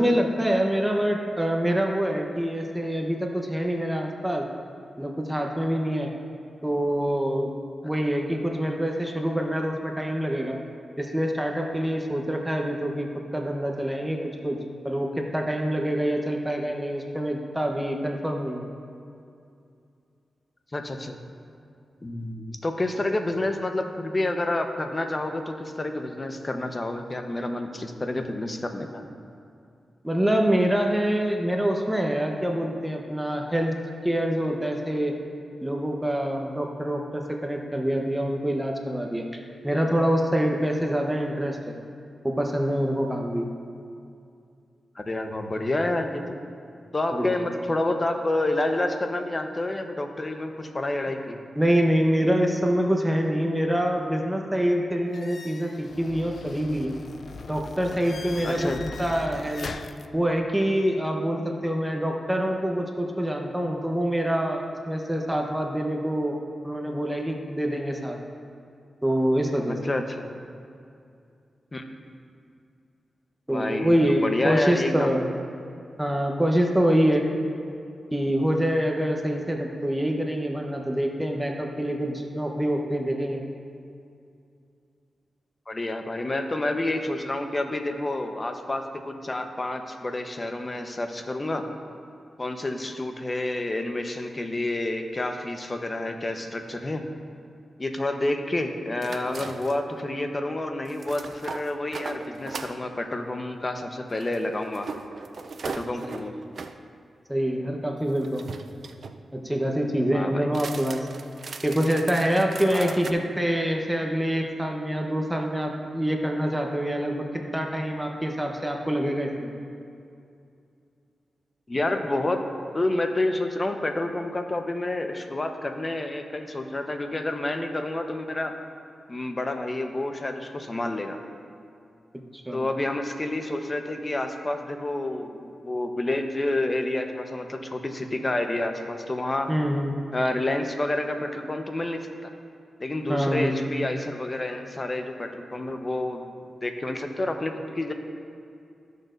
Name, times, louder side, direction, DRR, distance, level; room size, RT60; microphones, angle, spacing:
voice 1, 0.0-4.4 5.0-6.1 6.6-7.5 7.8-10.6 11.0-13.1 13.3-14.6 14.8-18.6 30.0-33.7 34.0-35.1 35.6-39.3 39.6-41.7 42.2-43.5 47.1-47.3 51.6-56.9 57.5-58.7 59.0-59.8 60.1-66.3 66.6-68.2 69.0-69.8 73.5-75.3 76.0-77.3 78.1-83.4 106.0-106.2 107.3-108.4 109.3-111.1 111.6-119.5 132.3-132.7 139.5-140.0 143.1-143.8, equal, 10° right, 1 dB, 1.0 m, -25 dB
voice 2, 20.7-21.2 22.0-29.0 45.0-46.2 46.9-51.4 58.4-58.8 69.8-70.3 71.7-71.8 73.5-73.9 74.2-75.2 85.7-91.7 92.4-97.0 97.8-104.9 105.6-106.5 110.1-110.5 112.7-113.0 121.7-122.5 122.7-128.6 129.1-131.2 132.5-139.5 140.1-142.3 142.8-147.9, left 2 dB, 35° left, 5 dB, 0.9 m, -29 dB
sound 1, 55.1-60.1, left 4 dB, 65° left, 0.4 m, -40 dB
sound 2, 99.0-99.9 100.8-102.8 104.1-106.8 108.0-109.2 110.5-113.1, right 4 dB, 65° right, 0.4 m, -39 dB
14.0 x 6.6 x 2.6 m, 2.5 s
cardioid pair, 45°, 0 cm